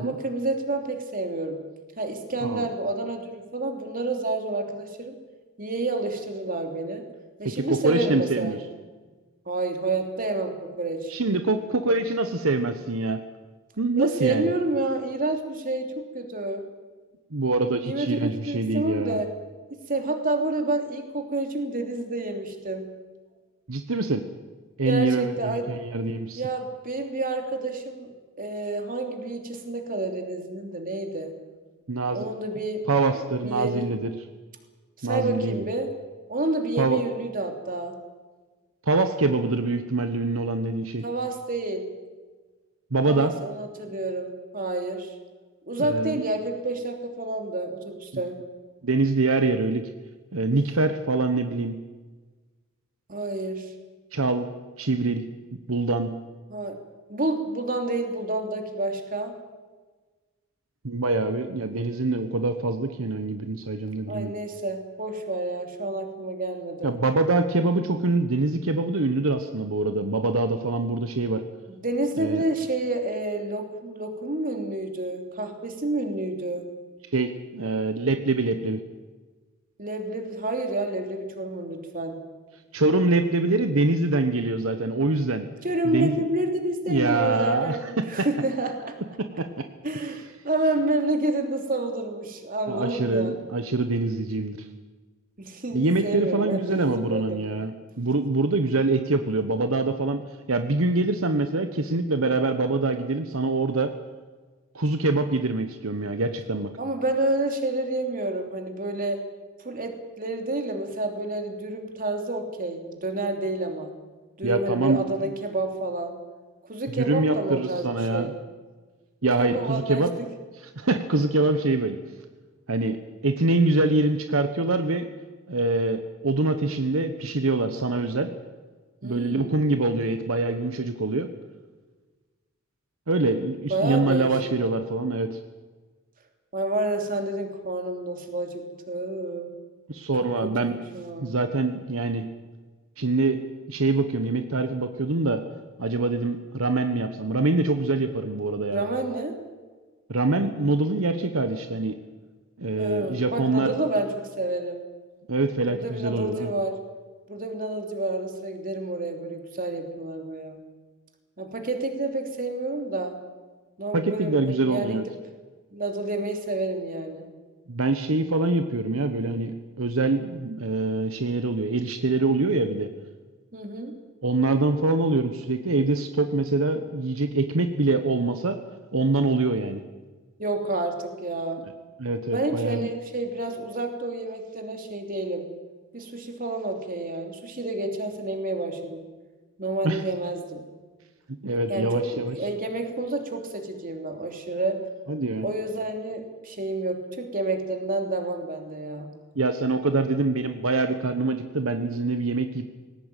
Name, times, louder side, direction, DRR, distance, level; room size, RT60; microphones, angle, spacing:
voice 1, 0.0-1.6 2.0-5.2 5.6-7.0 7.4-8.6 9.5-11.1 11.8-11.9 14.0-16.6 17.8-19.3 19.9-22.8 24.8-25.7 26.3-31.3 32.1-32.8 33.4-33.9 35.0-35.9 36.3-38.0 41.0-41.8 43.1-45.1 45.7-48.4 53.1-53.7 56.5-56.8 57.1-59.3 64.1-66.9 71.7-76.7 79.8-82.2 85.6-89.0 89.8-93.4 95.4-97.4 106.8-109.2 109.6-113.9 114.4-116.2 116.7-118.3 119.4-120.3 129.0-129.6 133.7-134.5 136.5-139.5 140.4-141.3 148.7-149.4 152.8-154.1 154.4-154.8 155.7-156.8 157.3-160.6 161.4-163.2 163.8-165.0 165.7-167.3 173.5-173.9 180.4-181.6 182.3-185.5 185.9-189.0 189.6-190.6 191.7-194.8 195.4-199.1, right 2 dB, 40° right, 5 dB, 3.1 m, -29 dB
voice 2, 7.6-8.6 11.1-13.2 13.8-14.5 17.3-19.2 23.7-24.2 24.8-26.4 31.9-32.3 32.9-34.1 35.0-35.7 36.8-37.0 38.9-41.0 42.9-43.3 45.8-46.2 48.8-49.9 50.3-51.7 54.1-54.5 54.8-55.2 55.7-56.1 60.8-64.3 66.8-71.4 72.2-72.4 77.1-78.8 82.7-85.5 85.8-86.2 86.9-88.3 89.2-89.7 92.7-94.7 95.7-100.2 100.5-103.9 104.7-106.7 114.4-115.0 117.0-118.3 119.2-120.1 120.8-122.0 122.7-123.0 123.2-125.1 125.5-128.3 129.0-131.3 133.1-135.4 139.9-140.8 141.2-142.2 143.0-143.4 143.7-145.4 145.8-148.8 150.1-151.9 152.6-153.7 155.3-156.5 163.9-165.0 167.7-172.9 174.2-178.6 178.9-179.8 182.0-182.9 189.8-190.0 191.4-192.3 195.1-195.5 199.4-202.7, right 3 dB, 80° right, 8 dB, 1.2 m, -24 dB
19.5 x 18.0 x 9.1 m, 1.3 s
head